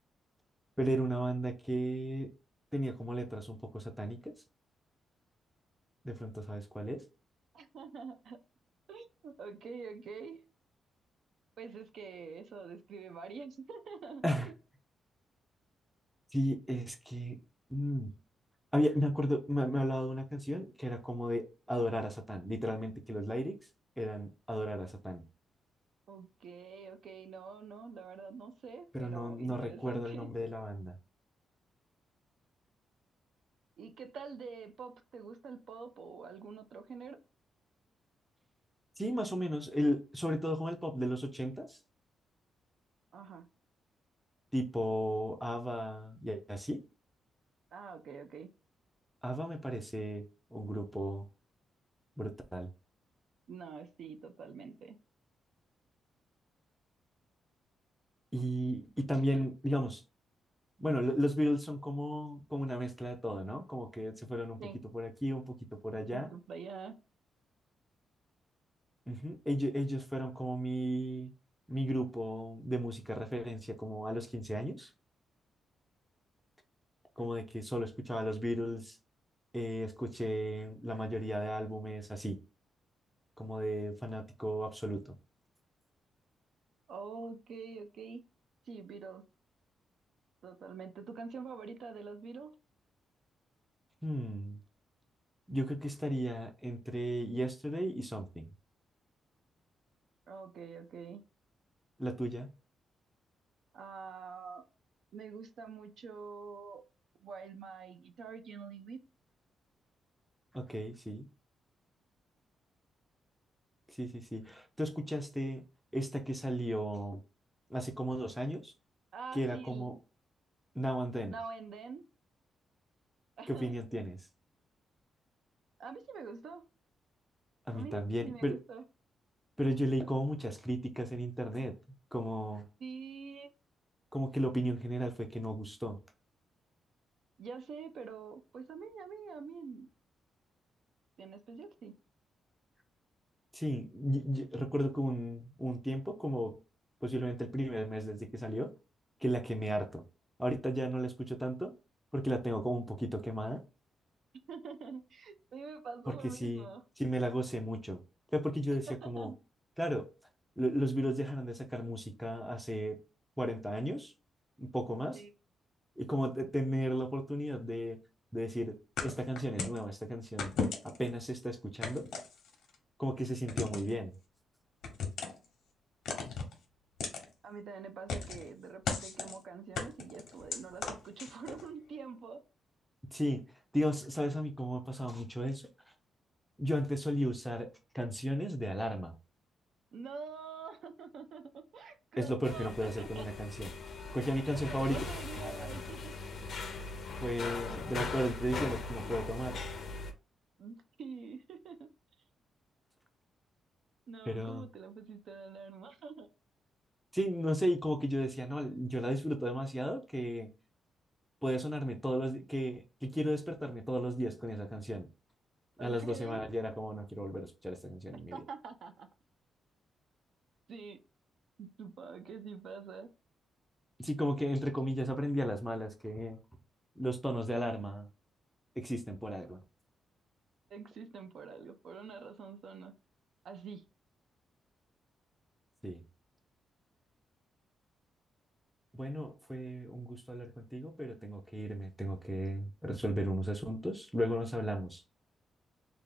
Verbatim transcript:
pero era una banda que tenía como letras un poco satánicas. De pronto sabes cuál es. Ok, ok. Pues es que eso describe varias. Sí, es que mm, había, me acuerdo, me, me hablaba de una canción que era como de adorar a Satán, literalmente que los lyrics eran adorar a Satán, Ok, ok, no, no, la verdad no sé, pero no, pero no recuerdo el nombre interesante. de la banda. ¿Y qué tal de pop? ¿Te gusta el pop o algún otro género? Sí, más o menos, el, sobre todo con el pop de los ochentas, Ajá. tipo ABBA y así. Ah, ok, ok. ABBA me parece un grupo brutal. No, sí, totalmente. Y, y también, digamos, bueno, lo- los Beatles son como, como una mezcla de todo, ¿no? Como que se fueron un Sí, poquito por aquí, un poquito por allá. punto para allá. Ujú. Ellos, ellos fueron como mi, mi grupo de música referencia como a los quince años, como de que solo escuchaba los Beatles, eh, escuché la mayoría de álbumes así, como de fanático absoluto. Ok, ok. Sí, Beatles, totalmente. ¿Tu canción favorita de los Beatles? Hmm, Yo creo que estaría entre Yesterday y Something. Ok, ok. ¿La tuya? Ah, me gusta mucho While My Guitar Gently Weeps. Ok, sí, sí, sí, sí. ¿Tú escuchaste esta que salió hace como dos años? Ah, Que era sí, el como Now and Now Then. and Then. ¿Qué opinión tienes? A mí sí me gustó. A A mí mí sí también, me pero, gustó. pero yo leí como muchas críticas en internet, como, Sí, como que la opinión general fue que no gustó. ya sé, pero pues a mí, a mí, a mí en, en especial sí. Sí, y- y recuerdo que un, un tiempo, como posiblemente el primer mes desde que salió, que la quemé harto. Ahorita ya no la escucho tanto porque la tengo como un poquito quemada, Sí, me pasó porque lo sí, mismo. sí me la gocé mucho. Fue porque yo decía como, claro, lo- los Beatles dejaron de sacar música hace cuarenta años, un poco más, Sí, y como te- tener la oportunidad de, de decir, esta canción es nueva, esta canción apenas se está escuchando, como que se sintió muy bien. a mí también me pasa que de repente quemo canciones y ya es como de no las escucho por un tiempo. Sí, Dios, ¿sabes a mí cómo me ha pasado mucho eso? Yo antes solía usar canciones de alarma. No, Es lo peor que uno ¿cómo? puede hacer con una canción. Cogía mi canción favorita, la alarma. Fue de las peores decisiones que uno puede tomar. Sí. No, ¿cómo Pero te la pusiste la alarma? sí, no sé, y como que yo decía, no, yo la disfruto demasiado que puede sonarme todos los días, que, que quiero despertarme todos los días con esa canción. A las Ok. dos semanas ya era como, no quiero volver a escuchar esta canción en mi vida. Sí, supongo que sí pasa. Sí, como que entre comillas aprendí a las malas que los tonos de alarma existen por algo. Existen por algo, por una razón son así. Sí. Bueno, fue un gusto hablar contigo, pero tengo que irme, tengo que resolver unos asuntos. Luego nos hablamos.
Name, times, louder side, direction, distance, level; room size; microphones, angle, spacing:
voice 1, 0.8-2.3 2.7-4.3 6.0-7.0 14.2-14.5 16.3-17.4 17.7-18.1 18.7-23.6 24.0-25.2 28.9-30.9 39.0-41.8 44.5-46.8 49.2-51.3 52.2-52.7 58.3-60.0 60.8-64.6 64.9-66.3 69.1-71.3 71.7-74.9 77.2-79.0 79.5-82.4 83.4-85.2 94.0-94.6 95.5-98.5 102.0-102.5 110.5-111.3 113.9-115.6 115.9-117.2 117.7-118.7 119.3-119.9 120.7-121.3 123.5-124.2 127.7-128.6 129.6-131.8 132.1-132.7 134.1-136.0 143.5-146.6 147.0-148.7 149.2-150.0 150.4-151.7 152.1-153.6 156.1-156.2 156.4-156.7 157.0-158.0 158.3-159.3 159.8-160.1 160.6-163.0 163.4-164.1 164.6-165.2 166.0-168.0 168.3-170.5 170.8-172.1 173.0-174.1 183.1-183.5 183.7-185.6 186.6-187.7 187.9-189.2 192.2-193.7 194.1-195.0 195.4-195.7 197.2-199.6 204.3-204.7 207.1-210.5 211.4-215.1 215.8-218.4 224.0-226.4 227.0-228.1 228.8-229.6 235.8-236.0 238.9-245.0, equal, ahead, 0.5 m, -35 dB
voice 2, 7.5-8.4 8.9-10.4 11.6-14.5 26.1-30.3 33.8-37.2 43.1-43.5 47.7-48.5 53.5-55.0 64.6-64.8 66.1-67.0 86.9-88.2 88.6-89.2 90.4-92.5 100.3-101.2 103.7-104.7 105.1-106.8 107.2-109.0 119.1-120.0 121.3-122.0 123.4-123.8 125.8-126.6 127.7-128.8 132.8-133.5 137.4-139.9 141.2-141.9 154.5-156.8 158.9-159.4 165.1-165.3 177.4-182.4 189.9-193.3 194.5-196.1 200.6-201.9 204.1-206.3 215.8-216.4 218.3-219.1 220.7-221.0 221.6-223.1 230.7-232.9 233.4-233.8, right 5 dB, 55° right, 0.4 m, -46 dB
sound 1, 169.0-169.8 170.4-171.1 171.8-172.7 173.5-174.0 174.8-175.4 176.1-176.5 177.0-177.2 178.1-178.5 178.8-179.4 179.7-181.6, left 5 dB, 80° left, 0.9 m, -36 dB
sound 2, 192.4-200.1, left 4 dB, 45° left, 0.5 m, -40 dB
3.3 x 2.3 x 3.8 m
wide cardioid pair, 180°, 0 cm